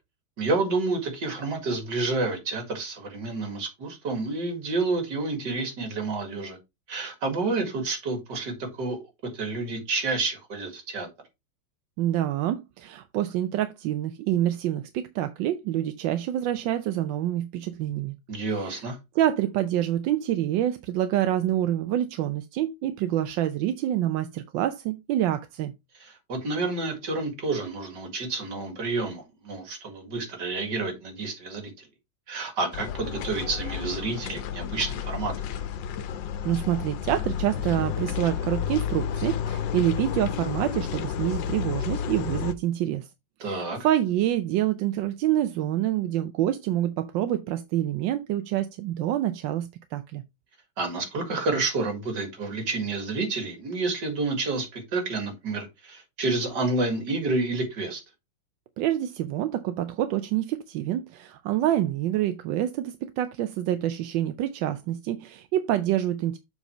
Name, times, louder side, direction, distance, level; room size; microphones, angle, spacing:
voice 1, 0.4-6.6 6.9-9.0 9.3-11.1 18.3-19.0 26.0-31.9 32.3-35.3 43.4-43.8 50.8-58.0, right 3 dB, 70° right, 2.6 m, -29 dB
voice 2, 12.0-18.2 18.6-18.8 19.2-25.7 36.4-43.1 43.4-50.2 58.8-66.4, right 12 dB, 90° right, 1.4 m, -27 dB
sound 1, 32.7-42.5, left 8 dB, 85° left, 1.4 m, -31 dB
7.2 x 4.1 x 4.4 m
omnidirectional pair, 2.0 m